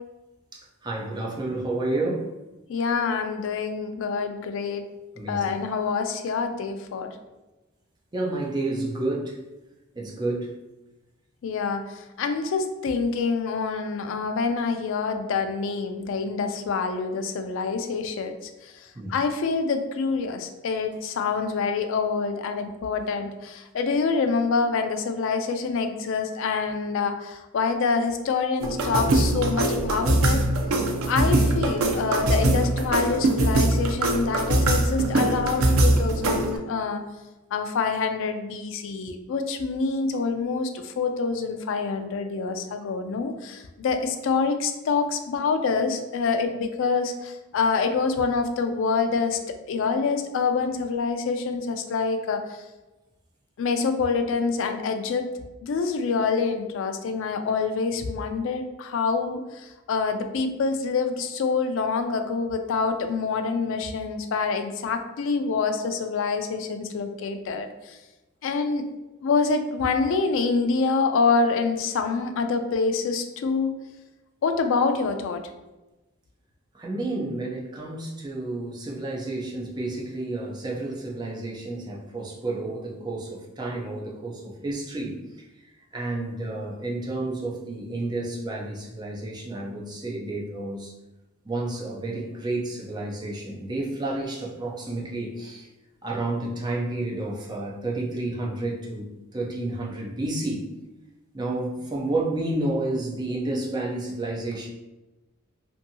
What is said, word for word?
Hi, good afternoon. How are you? Yeah, I'm doing good, great. Uh, and Amazing. how was your day for? Yeah, my day is good. It's good. Yeah, I'm just thinking on uh, when I hear the name, the Indus Valley, the civilizations, I feel the curious. It sounds very old and important. Uh, Do you remember when the civilization exists and uh, why the historians talk so much about it? I feel uh, the Indus Valley civilization that has existed around two thousand five hundred B C, which means almost four thousand five hundred years ago. No, the historic talks about us uh, it because uh, it was one of the world's earliest urban civilizations, just like uh, Mesopotamians and Egypt. This is really interesting. I always wondered how uh, the peoples lived so long ago without modern machines. Where exactly was the civilizations located? And was it only in India or in some other places too? What about your thought? I mean, when it comes to civilizations, basically, uh, several civilizations have prospered over the course of time, over the course of history. And uh, in terms of the Indus Valley civilization, I would say they was once a very great civilization. They flourished approximately around the time period of uh, thirty-three hundred to thirteen hundred B C. Now, from what we know is the Indus Valley civilization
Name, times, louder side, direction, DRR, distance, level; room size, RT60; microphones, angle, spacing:
voice 1, 0.8-2.3 5.1-5.6 8.1-9.4 10.0-10.5 19.0-19.2 76.7-85.2 85.9-90.9 91.5-95.7 96.0-99.1 99.3-100.6 101.3-104.7, right 2 dB, 20° right, -2 dB, 0.4 m, -30 dB
voice 2, 2.7-4.9 5.3-7.1 11.4-18.3 18.6-18.7 19.1-30.4 31.1-37.0 37.5-49.4 49.7-52.6 53.6-55.3 55.6-68.0 68.4-68.8 69.2-73.7 74.4-75.4, left 4 dB, 65° left, 7 dB, 0.3 m, -26 dB
sound 1, 28.6-36.6, right 1 dB, 80° right, 0.4 m, -22 dB
2.7 x 2.6 x 2.7 m, 1.0 s
head